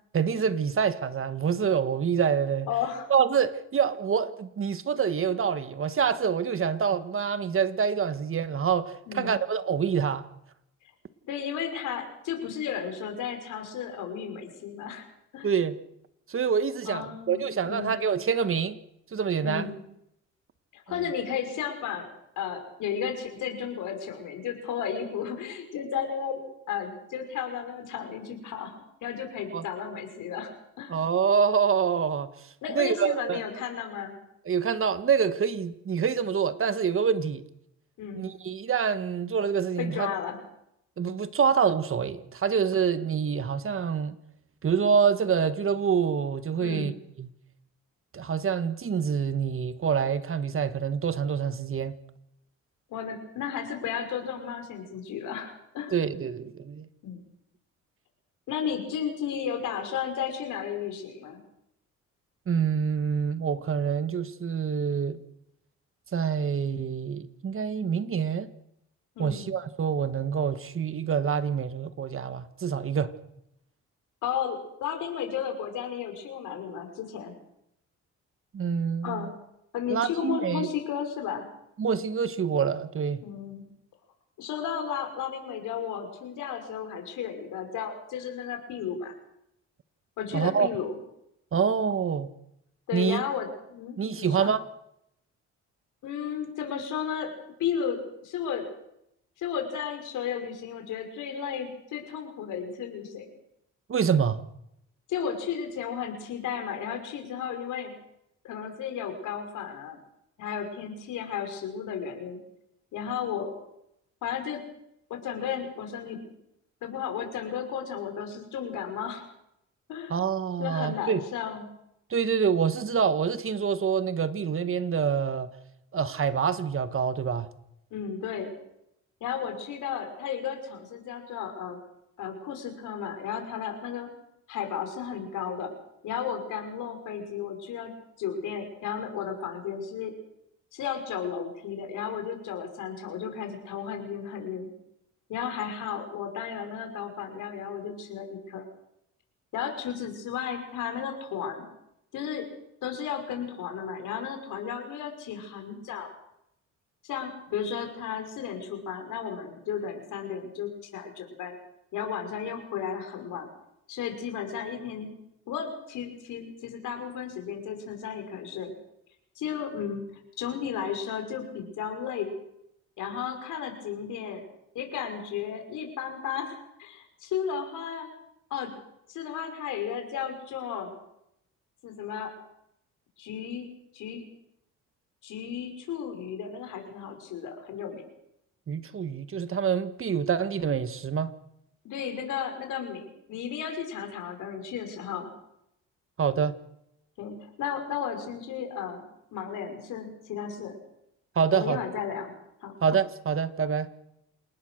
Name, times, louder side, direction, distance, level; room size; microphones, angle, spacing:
voice 1, 0.1-2.7 3.1-10.3 15.4-15.8 16.3-18.8 19.1-19.7 29.5-29.6 30.9-32.3 32.7-33.4 34.4-37.4 38.2-40.1 41.0-44.1 44.6-46.9 47.2-47.3 48.1-52.0 55.9-56.9 62.5-65.2 66.1-68.5 69.2-73.1 78.5-79.3 79.9-80.7 81.8-83.2 90.3-90.7 91.5-92.3 92.9-93.2 94.0-94.6 103.9-104.4 120.1-121.2 122.1-125.5 125.9-127.5 188.7-191.3 196.2-196.6 201.3-201.8 202.8-203.9, right 7 dB, 45° right, 1.6 m, -26 dB
voice 2, 2.7-3.1 9.1-9.3 11.2-15.1 15.3-15.5 16.8-18.0 19.4-19.8 20.7-22.1 22.4-31.0 32.6-34.1 38.0-38.3 39.8-40.4 46.6-46.9 52.9-55.9 57.0-57.2 58.5-61.4 69.2-69.5 74.2-77.3 79.0-79.3 79.7-81.5 83.2-83.6 84.4-89.1 90.2-91.0 92.9-94.6 96.0-97.3 97.6-98.6 99.4-103.3 105.1-107.9 108.4-110.0 110.4-112.4 112.9-113.5 114.2-114.6 115.1-116.2 116.8-119.2 119.9-120.1 120.6-121.7 127.9-128.5 129.2-131.8 132.2-134.1 134.5-135.7 136.0-137.9 138.2-140.1 140.7-144.7 145.3-148.6 149.5-151.7 152.1-152.5 152.8-156.1 157.0-161.5 161.9-163.5 163.9-165.1 165.5-168.7 169.4-170.0 170.4-172.3 173.0-174.4 174.7-178.1 178.5-178.7 179.1-180.9 181.8-182.3 183.2-183.7 183.9-184.3 185.2-188.0 191.8-195.3 197.2-200.7 201.5-202.3 202.6-202.7, left 8 dB, 85° left, 5.9 m, -34 dB
27.5 x 19.0 x 6.6 m
cardioid pair, 90°, 30 cm